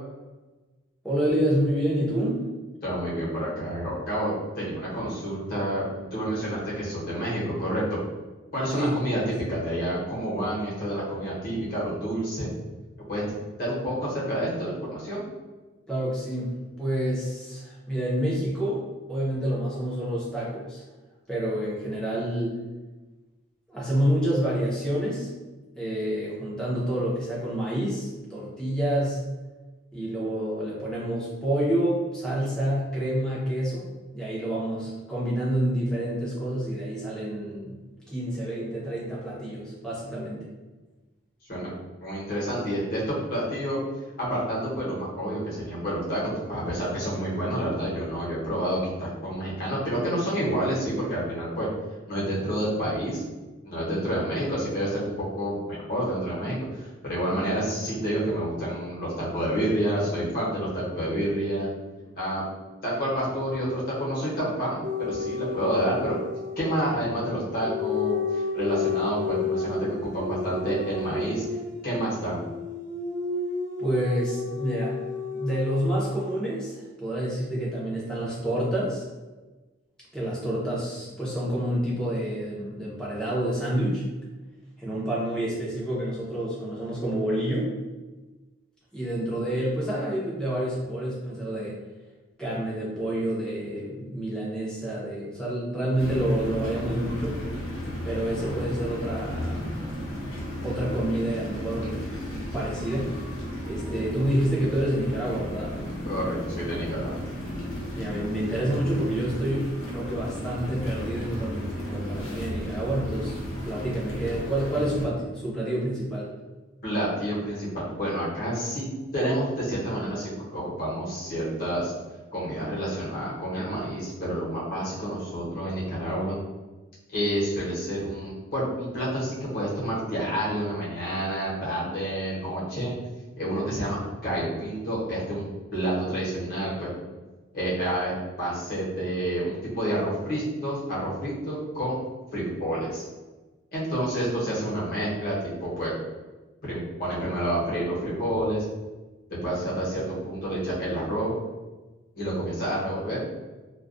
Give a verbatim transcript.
Hola Elías, muy bien. ¿Y tú? Todo muy bien por acá. Gabo, Gabo, tenía una consulta. Tú me mencionaste que sos de México, ¿correcto? ¿Cuáles son las Sí, comidas típicas de allá? ¿Cómo van esto de las comidas típicas, los dulces? ¿Me puedes dar un poco acerca de esto, de información? claro que sí. Pues mira, en México obviamente lo más famoso son los tacos, pero en general hacemos muchas variaciones, eh, juntando todo lo que sea con maíz, tortillas, y luego le ponemos pollo, salsa, crema, queso, y ahí lo vamos combinando en diferentes cosas y de ahí salen quince, veinte, treinta platillos, básicamente. Suena muy interesante. Y de, de estos platillos, apartando pues lo más obvio que serían pues los tacos, pues a pesar que son muy buenos, la verdad yo no, yo he probado aquí tacos mexicanos, creo que no son iguales, sí, porque al final pues no es dentro del país, no es dentro de México, así que debe ser un poco mejor dentro de México, pero de igual manera sí te digo que me gustan los tacos de birria, soy fan de los tacos de birria, ah, taco al pastor y otros tacos no soy tan fan, pero sí le puedo dar, pero ¿qué más además de los tacos relacionados? Pues me mencionaste que ocupan bastante el maíz. ¿Qué más dan? Pues mira, de los más comunes, podría decirte que también están las tortas, que las tortas pues son como un tipo de, de emparedado de sándwich en un pan muy específico que nosotros conocemos como bolillo. Y dentro de él pues hay de varios sabores, pueden ser de carne, de pollo, de milanesa, de, o sea, realmente lo, lo variamos mucho, pero ese puede ser otra, otra comida a lo mejor parecida. Este, tú me dijiste que tú eres de Nicaragua, ¿verdad? Correcto, soy de Nicaragua. Ya, me, me interesa mucho porque yo estoy, creo que bastante perdido con, con la comida de Nicaragua, entonces platícame, ¿qué- ¿cuál, cuál es su, pat- su platillo principal? Platillo principal. Bueno, acá sí tenemos de cierta manera, sí ocupamos ciertas comidas relacionadas con el maíz, pero lo más básico nosotros en Nicaragua eh, suele ser un, bueno, un plato así que puedes tomar diario en la mañana, tarde, noche. Eh, uno que se llama gallo pinto. Este es un plato tradicional, pues eh, a base de un tipo de arroz frito, arroz frito con frijoles. Entonces esto se hace una mezcla, tipo, pues, prim- pones primero a freír los frijoles, después hasta cierto punto le echas el arroz y lo comienzas a revolver.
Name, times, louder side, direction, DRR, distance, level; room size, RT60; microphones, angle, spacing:
voice 1, 1.0-2.4 8.7-9.0 9.2-9.3 15.9-16.5 16.8-18.8 19.1-20.8 21.3-22.6 23.7-25.3 25.8-29.2 29.9-33.9 34.1-37.8 38.1-40.5 73.8-74.9 75.3-79.0 80.1-84.0 84.8-87.7 88.9-91.8 92.4-97.4 98.0-99.7 100.6-102.0 102.5-103.1 103.7-105.8 107.9-116.3, right 1 dB, 5° left, -7 dB, 0.6 m, -28 dB
voice 2, 2.8-8.0 8.5-9.2 9.5-12.5 13.1-13.2 13.6-15.2 41.5-41.7 42.0-43.0 43.3-43.8 44.2-51.7 52.1-53.2 53.6-61.7 62.2-62.4 62.8-66.1 66.6-71.4 71.8-72.4 106.0-107.1 116.8-118.9 119.1-121.9 122.3-126.4 127.1-132.9 133.4-136.9 137.5-142.0 142.3-143.0 143.7-145.3 145.6-145.9 146.6-148.6 149.4-151.3 152.2-153.2, right 1 dB, 45° left, -7 dB, 0.9 m, -29 dB
sound 1, 64.8-66.8 67.6-75.8, left 4 dB, 55° right, 0.4 m, -31 dB
sound 2, 96.0-115.1, equal, 70° left, 0.7 m, -34 dB
2.3 x 2.2 x 2.4 m, 1.2 s
head